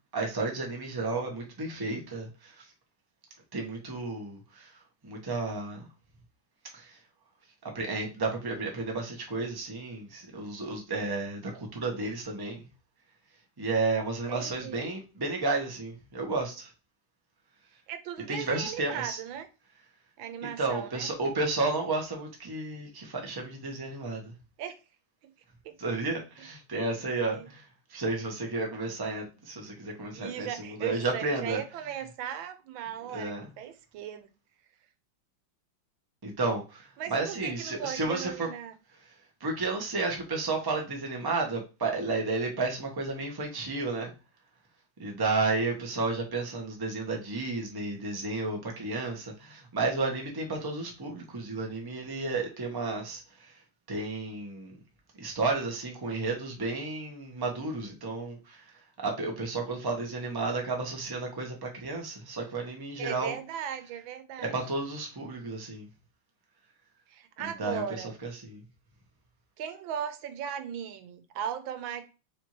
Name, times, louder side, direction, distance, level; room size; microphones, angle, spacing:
voice 1, 0.1-2.6 3.5-4.7 5.0-5.9 6.7-7.0 7.6-12.6 13.6-16.7 18.3-19.2 20.6-24.3 25.8-27.6 27.9-31.6 33.1-33.5 36.2-38.5 39.4-44.1 45.0-53.5 53.9-54.8 55.2-63.4 64.4-65.9 67.4-67.8 68.2-68.6, right 3 dB, 20° right, 0.6 m, -32 dB
voice 2, 14.3-14.8 17.9-19.5 20.2-21.1 24.6-24.8 25.2-25.3 25.6-25.8 27.0-27.5 30.1-34.3 37.0-38.7 63.0-64.6 67.1-68.1 69.6-72.0, right 9 dB, 85° right, 1.5 m, -38 dB
4.3 x 3.4 x 3.0 m
omnidirectional pair, 2.1 m